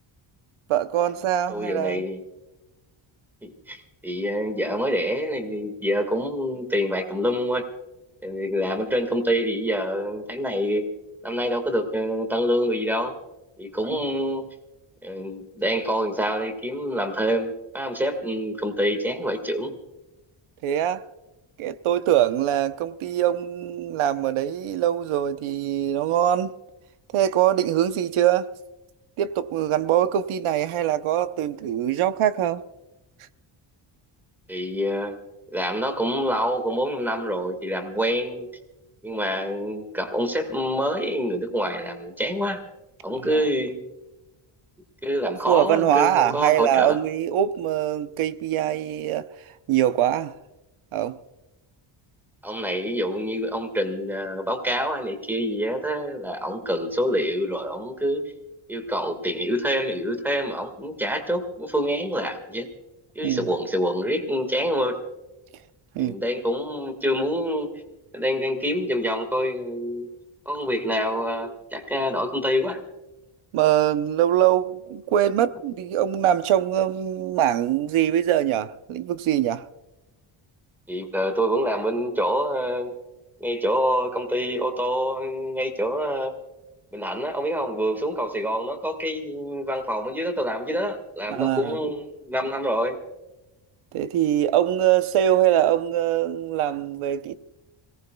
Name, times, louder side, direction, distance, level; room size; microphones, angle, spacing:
voice 1, 0.7-2.0 13.9-14.0 20.6-21.0 21.6-26.5 27.1-28.5 29.2-32.6 43.1-43.4 45.5-49.3 49.7-50.3 50.9-51.2 63.2-63.5 65.9-66.2 73.5-79.6 91.3-91.8 93.9-97.4, right 11 dB, 80° right, 0.9 m, -23 dB
voice 2, 1.5-2.2 3.4-7.7 8.2-10.9 11.2-13.2 13.6-14.5 15.0-19.8 34.5-35.2 35.5-38.5 39.0-42.6 43.0-43.8 45.0-47.0 52.4-58.2 58.7-62.7 63.2-65.0 66.0-67.7 68.1-70.1 70.5-72.8 80.9-82.9 83.4-86.3 86.9-93.0, equal, 5° right, 1.7 m, -26 dB
26.0 x 18.0 x 2.3 m
cardioid pair, 165°, 49 cm